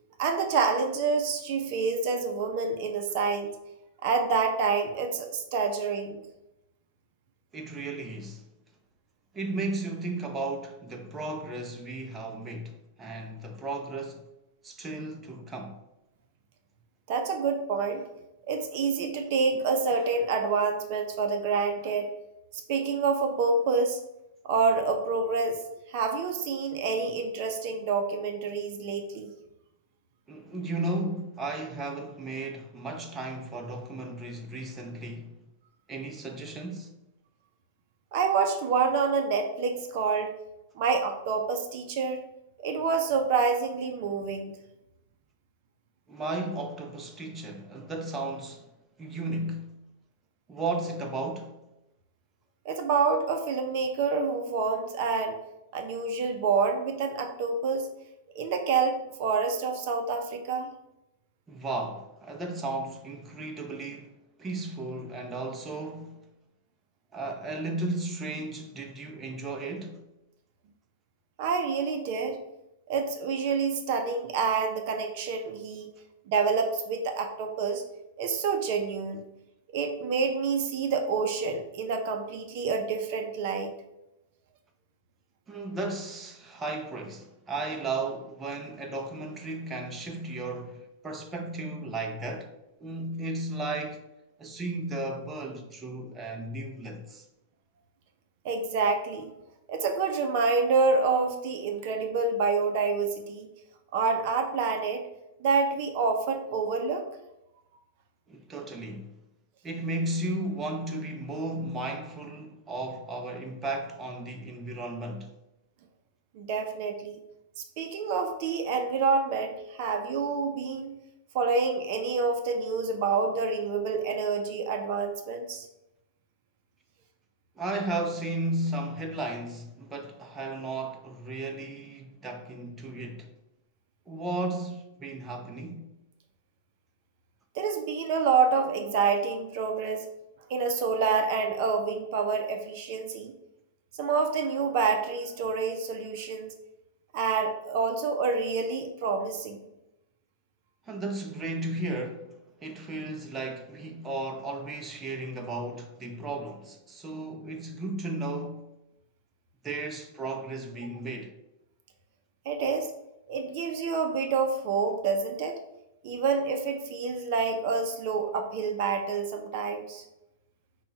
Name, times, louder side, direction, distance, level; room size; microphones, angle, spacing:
voice 1, 0.2-3.5 4.0-6.2 17.1-18.0 18.5-22.1 22.5-24.0 24.4-25.6 25.9-29.3 38.1-40.3 40.8-42.2 42.6-44.5 52.6-55.4 55.7-57.9 58.3-60.7 71.4-72.4 72.9-75.9 76.3-77.8 78.2-79.2 79.7-83.7 98.4-99.3 99.7-103.5 103.9-105.0 105.4-107.0 116.3-117.2 117.6-120.9 121.3-125.7 137.5-140.1 140.5-143.3 143.9-146.5 147.1-149.7 162.4-162.9 163.3-165.6 166.0-170.0, right 5 dB, 55° right, 0.6 m, -27 dB
voice 2, 7.5-8.4 9.3-14.3 14.6-15.8 30.3-35.4 35.9-36.9 46.1-48.6 49.0-49.8 50.5-51.5 61.5-64.1 64.4-66.2 67.1-70.1 85.5-92.5 92.8-94.0 94.4-97.2 108.3-109.1 109.6-115.3 127.6-133.3 134.1-135.9 150.9-152.2 152.6-158.7 159.6-161.3, right 2 dB, 15° right, 0.6 m, -34 dB
5.3 x 2.3 x 4.3 m
hypercardioid pair, 125°, 0 cm